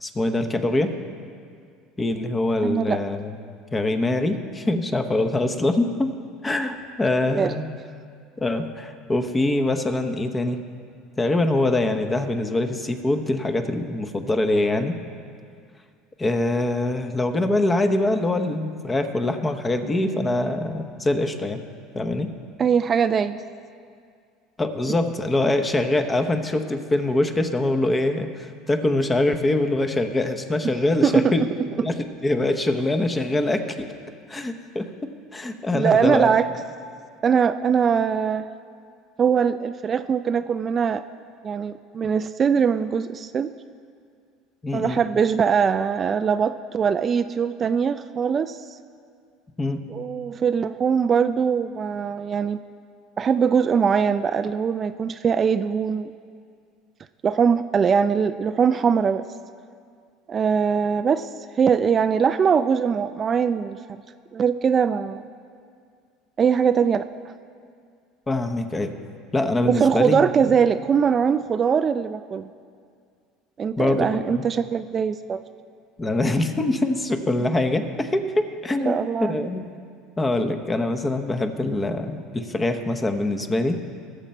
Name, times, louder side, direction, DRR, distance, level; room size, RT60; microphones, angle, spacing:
voice 1, 0.0-0.9 2.0-3.4 3.7-6.1 6.4-7.7 8.4-10.6 11.2-14.9 16.2-21.6 21.9-22.3 24.6-31.4 31.8-33.9 34.3-36.3 44.6-45.0 49.6-49.8 68.3-69.0 69.3-70.3 73.8-74.4 76.0-79.7 80.2-83.8, left 2 dB, 20° left, 7 dB, 1.0 m, -24 dB
voice 2, 2.6-3.0 7.3-7.5 22.6-23.4 31.0-31.3 35.7-36.5 37.2-38.5 39.2-41.0 41.4-43.5 44.7-48.8 49.9-52.6 53.2-56.1 57.2-59.3 60.3-61.3 61.6-63.8 64.3-65.2 66.4-67.3 69.6-72.5 73.6-75.4 78.9-79.5, right 6 dB, 30° right, 10 dB, 0.4 m, -21 dB
19.5 x 7.4 x 4.5 m, 2.2 s
supercardioid pair, 110°, 0 cm